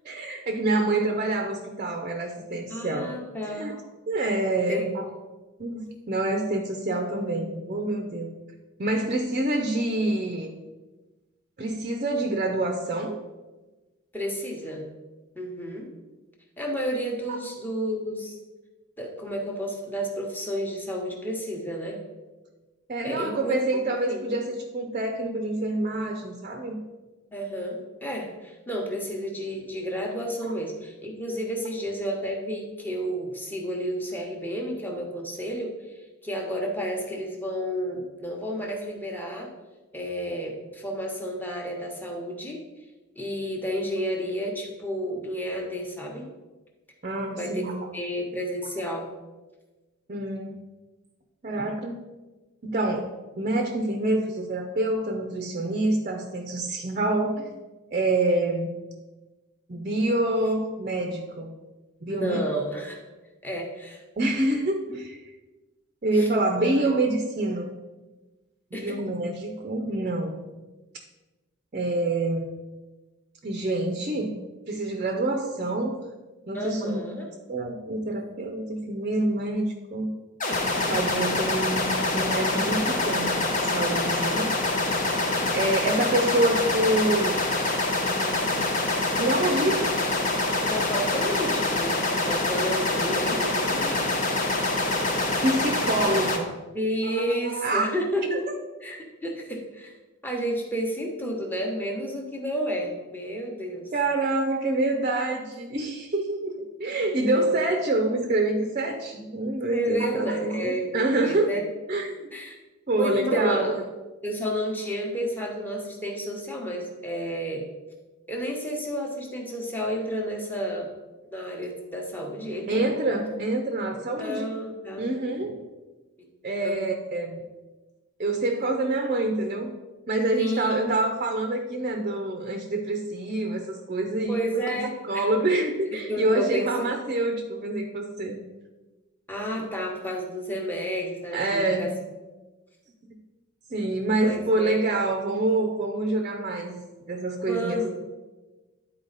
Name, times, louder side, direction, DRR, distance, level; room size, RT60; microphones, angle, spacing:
voice 1, 0.0-3.1 3.6-3.8 4.1-5.1 5.6-8.3 8.8-10.5 11.6-13.2 17.3-17.4 22.9-26.8 47.0-47.9 50.1-50.5 51.4-52.0 52.6-53.1 53.4-57.5 57.9-58.7 59.7-61.5 62.0-62.4 64.2-65.2 66.0-67.7 68.7-70.4 71.7-72.5 73.4-74.4 74.7-76.0 76.5-77.0 77.5-80.1 80.9-84.5 85.3-87.5 88.0-88.9 89.2-90.0 95.4-96.5 97.1-97.8 103.9-111.5 111.9-112.3 112.9-113.8 122.7-124.5 125.0-125.6 126.4-127.4 128.2-129.7 130.1-134.4 135.1-138.4 141.3-141.9 143.7-146.8 147.1-147.9, right 2 dB, 40° right, 3 dB, 0.6 m, -26 dB
voice 2, 2.7-3.7 4.7-5.0 14.1-14.8 15.4-15.9 16.6-18.4 19.0-22.0 23.0-24.3 27.3-39.5 39.9-42.6 43.2-46.2 47.3-49.1 62.1-63.0 63.4-64.0 66.1-66.3 66.6-66.9 68.7-69.0 76.5-77.3 90.7-94.0 96.7-98.4 98.8-99.9 100.2-103.9 107.3-107.5 109.7-110.9 111.2-111.6 112.3-112.6 113.0-113.8 114.2-117.7 118.3-120.9 121.3-122.9 124.2-125.1 126.6-126.9 130.4-130.8 134.3-135.3 136.1-136.9 139.3-141.9 144.2-144.8 147.4-147.9, equal, 10° left, 0 dB, 1.1 m, -31 dB
sound 1, 80.4-96.4, left 2 dB, 40° left, 1.1 m, -25 dB
10.5 x 4.3 x 4.0 m, 1.2 s
head